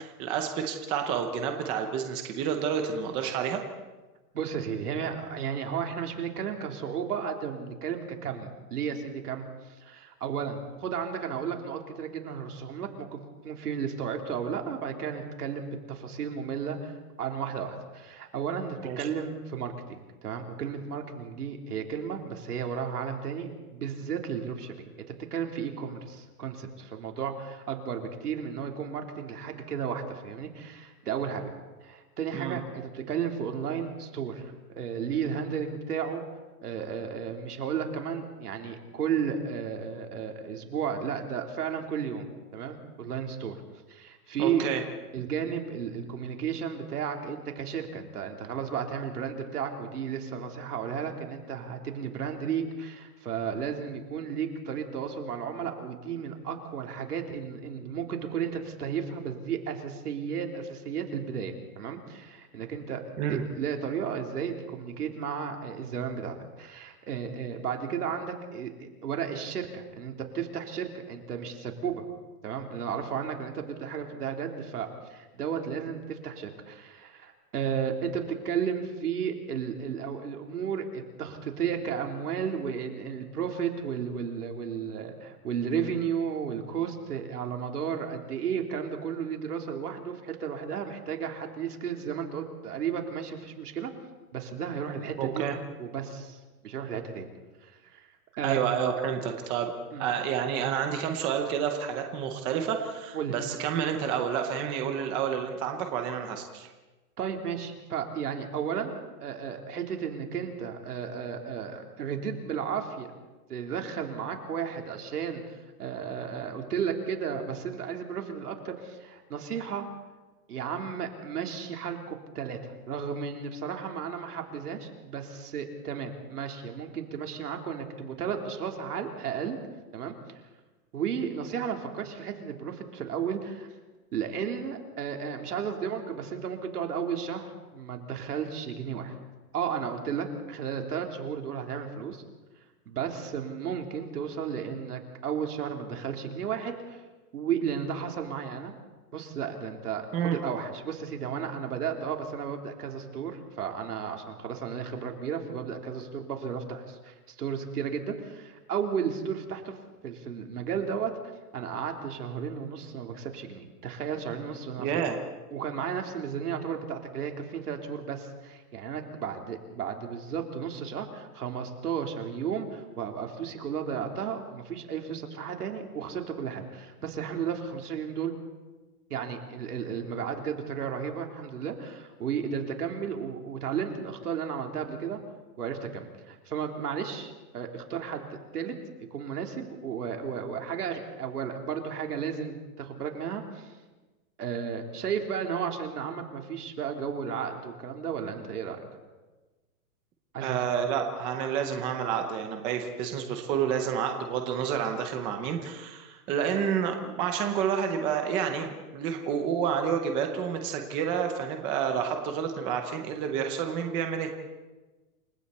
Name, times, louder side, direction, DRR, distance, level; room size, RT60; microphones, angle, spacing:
voice 1, 0.0-3.6 18.8-19.1 32.3-32.6 44.4-44.8 63.2-63.4 95.2-95.6 98.4-106.7 150.1-150.4 164.8-165.2 200.4-214.3, right 8 dB, 10° right, 5 dB, 0.6 m, -29 dB
voice 2, 4.3-9.5 9.8-24.8 25.3-31.5 31.8-36.2 36.6-42.3 42.5-43.6 43.9-44.6 45.1-63.0 63.3-72.1 72.4-93.9 94.3-95.5 95.8-96.4 96.6-97.3 97.6-98.1 98.4-98.6 99.9-100.1 103.1-103.4 107.2-108.9 109.2-113.1 113.5-119.9 120.5-129.6 129.9-130.1 130.9-133.7 134.1-139.2 139.5-142.2 142.9-147.0 147.3-148.7 149.1-159.8 160.0-161.1 161.5-165.0 165.5-178.4 179.1-185.2 185.6-188.7 189.1-193.7 194.4-198.8 200.3-200.7, right 7 dB, 80° right, 3 dB, 3.7 m, -33 dB
28.5 x 25.0 x 4.2 m, 1.2 s
hypercardioid pair, 170°, 45 cm